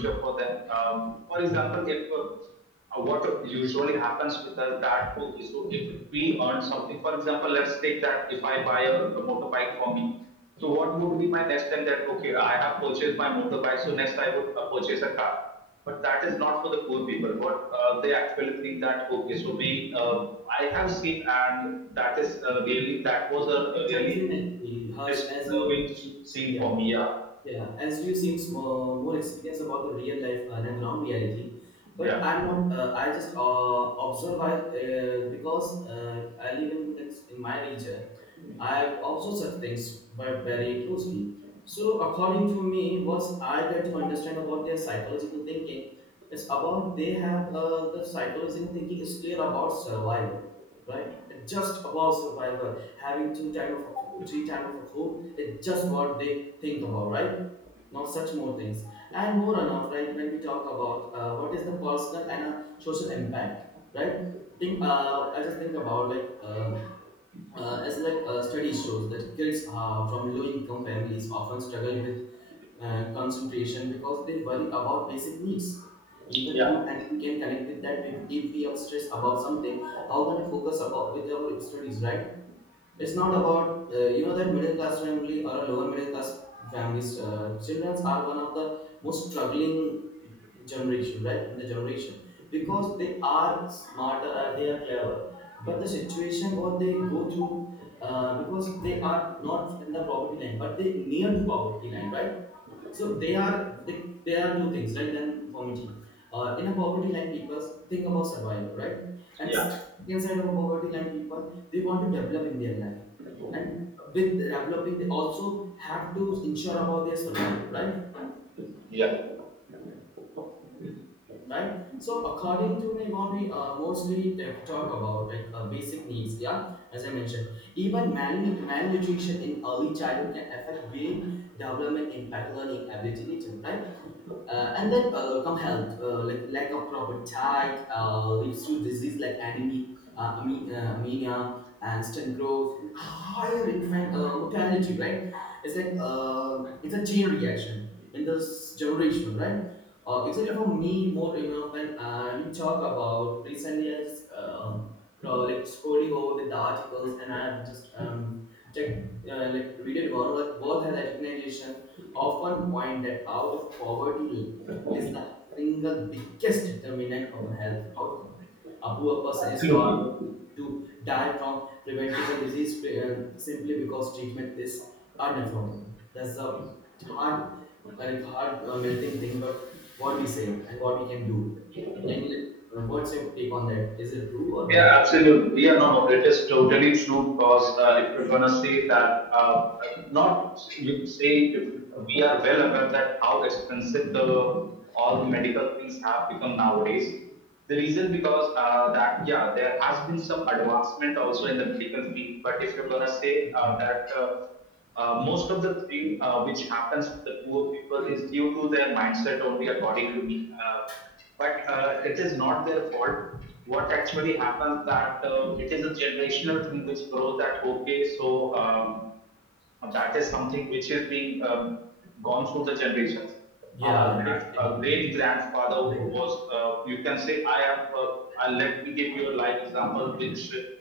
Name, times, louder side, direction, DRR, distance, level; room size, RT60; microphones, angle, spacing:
voice 1, 0.0-2.3 2.9-10.1 10.6-15.4 15.9-24.2 25.1-25.9 26.3-27.2 32.0-32.2 38.4-38.6 51.1-51.2 67.3-67.4 76.3-76.7 78.1-78.2 79.9-80.0 95.6-95.7 102.8-102.9 109.4-109.7 113.2-113.6 118.9-119.2 119.7-119.9 120.8-121.0 121.3-121.4 134.3-134.4 134.8-134.9 148.0-148.1 154.7-154.8 158.0-158.1 164.6-165.1 167.4-167.5 169.4-170.0 175.1-175.2 177.0-177.2 181.7-182.2 184.7-194.6 194.9-197.1 197.7-204.3 205.0-207.1 207.4-210.8 211.4-213.1 213.7-219.0 219.8-221.7 222.2-223.2 223.8-228.1 228.4-230.6, right 1 dB, 70° right, 1 dB, 0.6 m, -26 dB
voice 2, 1.5-1.8 23.9-25.8 26.3-26.8 27.4-31.5 31.9-38.1 38.6-41.3 41.7-45.9 46.3-50.4 50.9-57.4 57.9-63.5 63.9-64.3 64.6-67.0 67.5-72.5 72.7-75.9 76.3-82.3 83.0-90.3 90.6-92.2 92.5-106.0 106.3-109.1 109.4-109.6 110.0-113.0 113.5-118.4 120.9-121.0 121.4-134.1 134.5-139.8 140.2-147.8 148.1-149.7 150.0-154.8 155.2-158.4 158.7-161.8 162.1-164.5 164.9-165.1 165.6-168.3 168.8-170.1 170.6-170.7 171.0-174.8 175.2-175.8 176.1-176.6 177.0-177.5 177.8-181.6 181.9-182.4 182.7-184.9 203.6-203.7 210.1-210.2 210.9-211.0 223.7-225.0 225.8-226.1 227.0-227.1 229.1-229.2, left 1 dB, 25° left, -5 dB, 1.0 m, -30 dB
3.6 x 2.5 x 3.2 m, 0.78 s
head